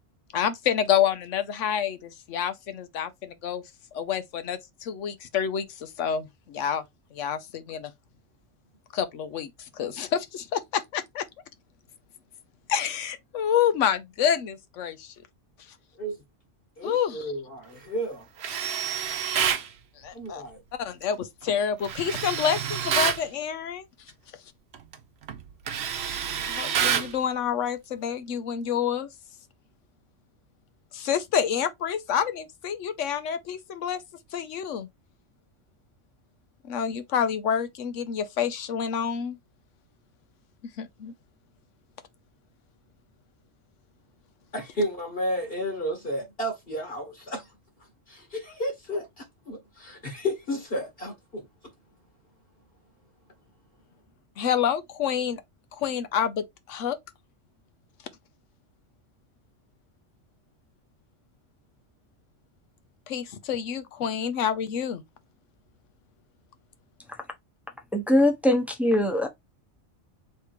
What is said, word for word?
I'm finna go on another hiatus. Y'all finna, I'm finna go f- away for another two weeks, three weeks or so. Y'all, y'all see me in a couple of weeks, cause oh my goodness gracious. It's, it's really like hell. Uh, that was terrible. Peace and blessings, Brother Aaron. Hopefully you're doing all right today, you and yours. Sister Empress, I didn't even see you down there. Peace and blessings to you. No, you probably working, getting your facialing on. I think my man Israel said, F your house. He said, F. He said, F. Hello, Queen, Queen Abed Huck. Peace to you, Queen. How are you? Good, thank you.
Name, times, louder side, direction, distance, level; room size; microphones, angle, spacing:
voice 1, 0.3-3.6 3.9-6.8 7.1-7.9 8.9-11.3 12.7-15.1 16.8-17.3 20.0-20.4 20.7-23.9 26.5-29.1 30.9-34.0 34.3-34.9 36.6-39.4 40.6-41.1 54.4-55.4 55.7-57.0 63.1-65.0, left 8 dB, 85° left, 1.1 m, -28 dB
voice 2, 16.8-18.3 20.1-20.6 44.5-47.5 48.1-51.5, equal, 55° left, 1.5 m, -32 dB
Tools, 18.4-19.7 21.8-23.2 24.7-24.9 25.3-27.1, right 8 dB, 65° right, 0.9 m, -27 dB
voice 3, 67.9-69.3, left 1 dB, ahead, 0.8 m, -22 dB
3.3 x 3.3 x 4.6 m
omnidirectional pair, 1.2 m